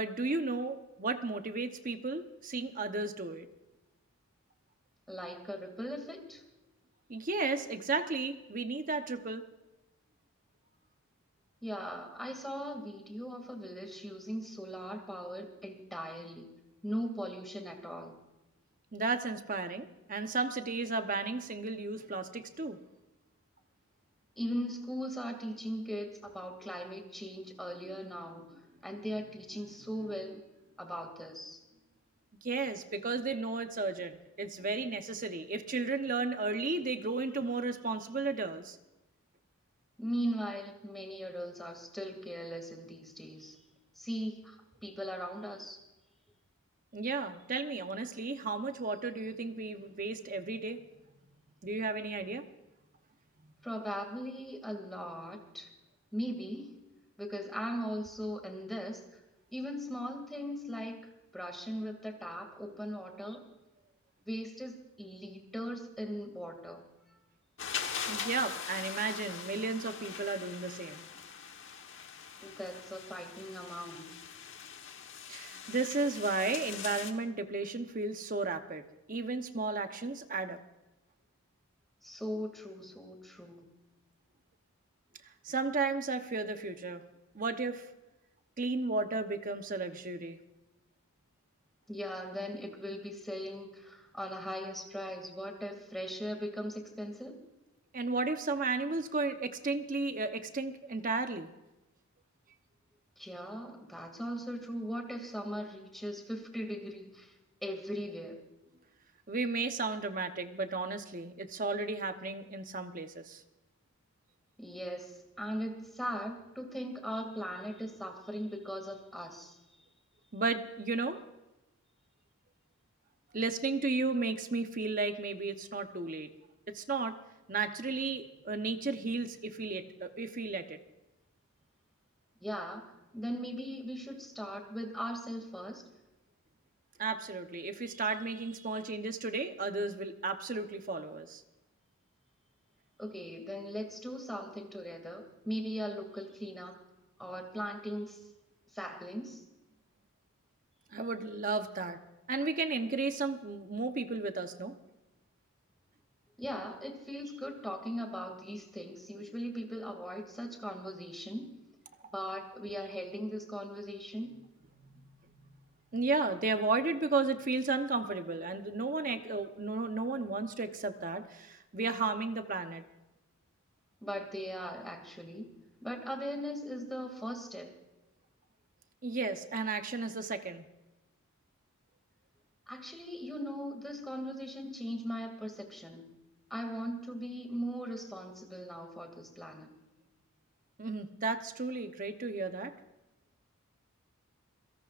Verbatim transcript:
But do you know what motivates people? Seeing others do it. Like a ripple effect? Yes, exactly. We need that ripple. Yeah, I saw a video of a village using solar power entirely. No pollution at all. That's inspiring. And some cities are banning single use plastics too. Even schools are teaching kids about climate change earlier now, and they are teaching so well about this. Yes, because they know it's urgent. It's very necessary. If children learn early, they grow into more responsible adults. Meanwhile, many adults are still careless in these days. See people around us. Yeah, tell me honestly, how much water do you think we waste every day? Do you have any idea? Probably a lot, maybe, because I'm also in this. Even small things like brushing with the tap open water waste is liters in water. Yeah, and imagine millions of people are doing the same. That's a frightening amount. This is why environment depletion feels so rapid. Even small actions add up. So true, so true. Sometimes I fear the future. What if clean water becomes a luxury? Yeah, then it will be selling on a highest price. What if fresh air becomes expensive? And what if some animals go extinctly uh, extinct entirely? Yeah, that's also true. What if summer reaches fifty degree everywhere? We may sound dramatic, but honestly, it's already happening in some places. Yes, and it's sad to think our planet is suffering because of us. But you know, listening to you makes me feel like maybe it's not too late. It's not. Naturally, uh, nature heals if we let uh, if we let it. Yeah, then maybe we should start with ourselves first. Absolutely. If we start making small changes today, others will absolutely follow us. Okay, then let's do something together. Maybe a local cleanup or planting s- saplings. I would love that. And we can encourage some more people with us, no? Yeah, it feels good talking about these things. Usually people avoid such conversation, but we are holding this conversation. Yeah, they avoid it because it feels uncomfortable, and no one ac- uh, no no one wants to accept that we are harming the planet. But they are actually. But awareness is the first step. Yes, and action is the second. Actually, you know, this conversation changed my perception. I want to be more responsible now for this planet. Mhm, that's truly great to hear that.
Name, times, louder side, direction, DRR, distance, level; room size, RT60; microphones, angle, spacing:
voice 1, 0.0-3.5 7.1-9.4 18.9-22.8 32.4-38.8 46.9-50.8 51.6-52.4 68.1-71.0 75.3-80.6 85.2-87.0 87.3-87.9 88.6-90.4 97.9-101.5 109.3-113.4 120.3-121.2 123.3-126.3 126.7-127.2 127.5-130.8 137.0-141.4 150.9-152.0 152.3-154.7 162.0-162.1 164.7-165.0 165.9-172.8 179.0-180.6 190.8-192.7, right 3 dB, 35° right, 7 dB, 0.9 m, -34 dB
voice 2, 5.1-6.4 11.6-16.5 16.8-18.1 24.4-30.4 30.8-31.6 40.0-43.6 43.9-45.8 53.6-55.7 56.1-56.7 57.2-59.2 59.5-61.0 61.3-63.4 64.3-66.8 72.4-74.2 82.0-83.7 91.9-97.4 103.2-107.3 107.6-108.4 114.6-119.6 132.4-135.8 143.0-146.8 147.2-148.3 148.7-149.4 156.4-161.5 162.1-164.4 174.0-175.5 175.8-177.7 182.7-186.1 186.5-189.7, equal, ahead, 3 dB, 2.4 m, -39 dB
sound 1, 67.6-77.1, left 7 dB, 55° left, 1.4 m, -42 dB
28.0 x 17.0 x 2.5 m, 0.99 s
head